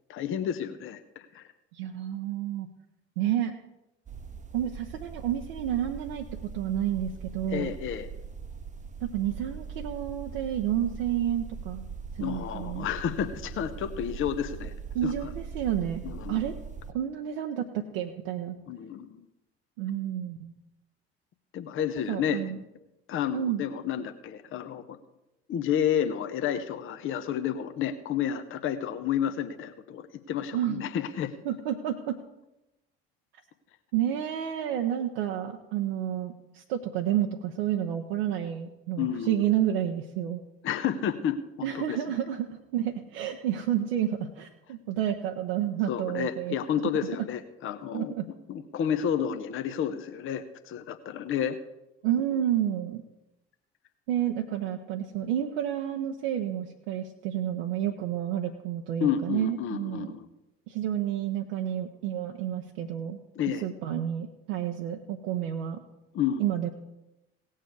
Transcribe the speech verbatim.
大変ですよね。いやー、ね、おみさすがにお店に並んでないってことはないんですけえど、え、えなんかに、さんキロでよんせんえんとかすえ。るんですよあね。あ、じゃあちょっと異常ですね。異常ですよね。あれうんこんな値段だったっけみたいな。うん、うん。でもあれですよだから、あの、ね。あの、でうん。もなんだっけ、あの、ジェーエー の偉い人が、いや、それでもね、米は高いとは思いませんみたいなことを言ってましたもんね。うん。ねえ、なんか、あの、ストとかデモとかそういうのが起こらないのうが不思議なん。ぐらいですよ。本当ですね。ね、日本人は穏やかだなとそう思ってね。いや、見て。本当ですよね。あの、米騒動になりそうですよね。普通だったらね。うん。ね、だからやっぱりそのインフラの整備もしっかりしてるのが、まあ、良くも悪くもとうんいうかうんね、うあんうの、ん。非常に田舎に今いますけど、えスーえ。パーに絶えずお米はうん。今でも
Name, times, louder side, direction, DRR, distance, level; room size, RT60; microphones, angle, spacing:
voice 1, 0.1-1.4 7.5-8.1 12.2-14.7 15.0-15.1 16.0-16.4 18.7-19.2 21.5-22.4 23.1-25.0 25.5-31.3 39.0-39.4 40.6-42.0 45.9-48.1 48.5-51.6 59.0-60.3 63.4-63.7 66.1-66.4, left 9 dB, 40° left, 9 dB, 0.9 m, -30 dB
voice 2, 1.7-2.7 3.2-3.5 4.5-6.3 6.5-7.7 9.0-11.8 12.1-12.9 14.9-16.0 16.3-16.6 16.9-18.6 19.8-20.5 21.8-22.6 23.3-23.6 30.5-30.8 31.4-32.2 33.9-40.4 41.6-46.5 47.9-48.3 52.0-53.0 54.1-60.1 60.7-63.2 63.6-65.8 66.4-66.7, right 11 dB, 65° right, 3 dB, 0.9 m, -30 dB
sound 1, 4.1-16.9, right 6 dB, 25° right, 0.9 m, -41 dB
17.5 x 7.5 x 4.7 m, 0.93 s
figure-of-eight pair, 55°, 32 cm